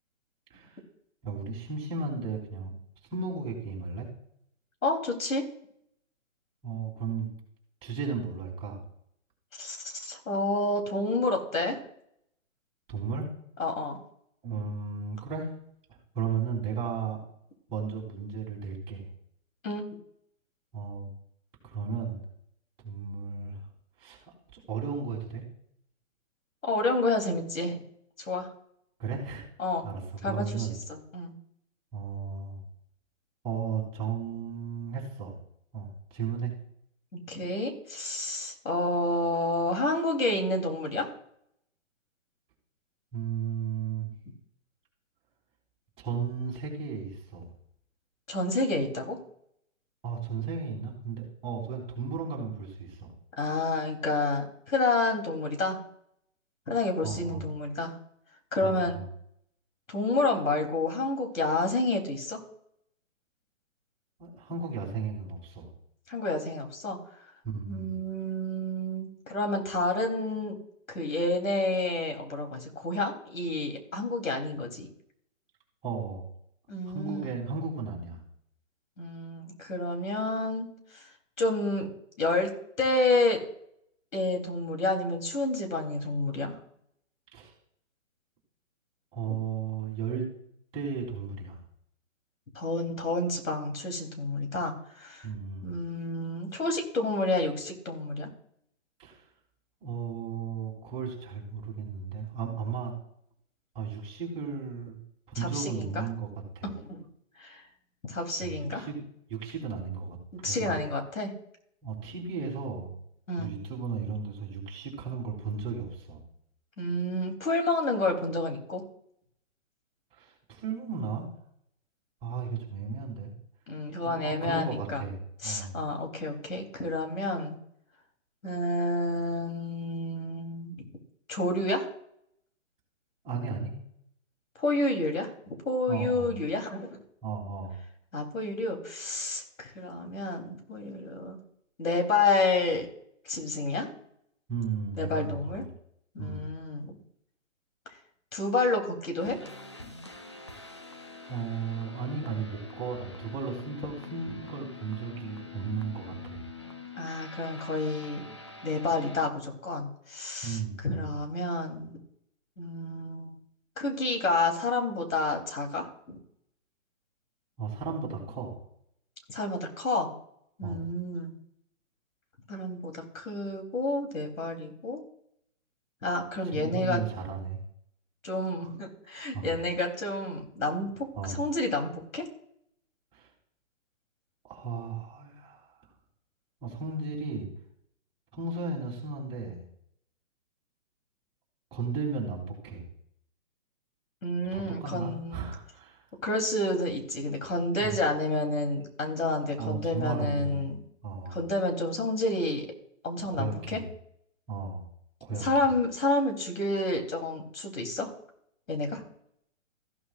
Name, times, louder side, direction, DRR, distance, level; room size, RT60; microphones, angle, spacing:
voice 1, 1.2-2.7 3.1-4.1 6.6-7.3 7.8-8.8 12.9-13.3 14.4-15.5 15.9-17.2 17.7-19.0 20.7-21.1 21.6-22.2 22.8-23.6 24.0-24.2 24.5-25.4 29.0-29.4 29.8-30.7 31.9-32.6 33.4-35.4 35.7-36.5 43.1-44.1 46.0-47.5 50.0-53.1 57.0-57.5 58.6-59.1 64.2-65.7 67.4-67.9 75.8-76.3 76.9-78.2 87.3-87.5 89.1-90.3 90.7-91.6 95.2-95.7 99.0-99.2 99.8-102.9 103.8-105.0 105.4-106.3 106.6-106.7 108.4-109.0 109.3-110.2 110.4-110.8 111.8-112.9 113.4-116.2 120.2-121.3 122.2-123.3 124.0-125.8 133.2-133.7 135.9-136.3 137.2-137.8 144.5-145.7 146.2-146.4 151.3-156.4 160.4-161.1 167.6-168.5 170.6-170.8 176.4-177.6 178.6-178.7 179.3-179.6 181.2-181.4 183.1-183.3 184.4-185.8 186.6-187.5 188.4-189.6 191.7-192.9 194.5-196.0 197.7-198.0 199.6-200.7 201.0-201.4 203.3-203.8 204.5-204.9 205.2-205.6, right 5 dB, 15° right, -4 dB, 3.5 m, -35 dB
voice 2, 4.8-5.4 9.6-11.8 13.6-14.0 19.6-19.8 26.6-27.8 28.2-28.5 29.6-29.8 30.2-31.3 37.1-41.1 48.3-49.2 53.4-55.8 56.7-58.0 58.5-59.0 59.9-62.4 66.1-67.0 67.7-70.6 70.9-74.9 76.7-77.3 79.0-81.1 81.4-81.9 82.2-82.5 82.8-83.4 84.1-86.6 92.5-95.3 95.6-98.3 105.3-106.0 106.6-107.0 107.4-107.6 108.0-108.9 110.3-111.3 113.3-113.5 116.8-118.9 123.7-125.0 125.4-127.5 128.4-130.9 131.3-131.9 134.6-135.3 135.6-137.0 138.1-141.4 141.8-142.9 143.2-143.9 145.0-145.6 146.1-146.9 147.9-148.0 148.3-149.4 157.0-158.3 158.6-162.0 162.6-163.4 163.8-166.2 169.3-170.1 170.6-171.3 172.5-175.0 176.0-177.0 178.2-182.3 194.2-195.4 196.2-200.8 201.3-202.7 203.0-203.8 205.4-208.1 208.7-209.0, left 2 dB, 80° left, 3 dB, 3.4 m, -29 dB
sound 1, 149.2-159.3, left 4 dB, 25° left, 0.4 m, -45 dB
14.5 x 12.5 x 2.5 m, 0.72 s
hypercardioid pair, 160°, 39 cm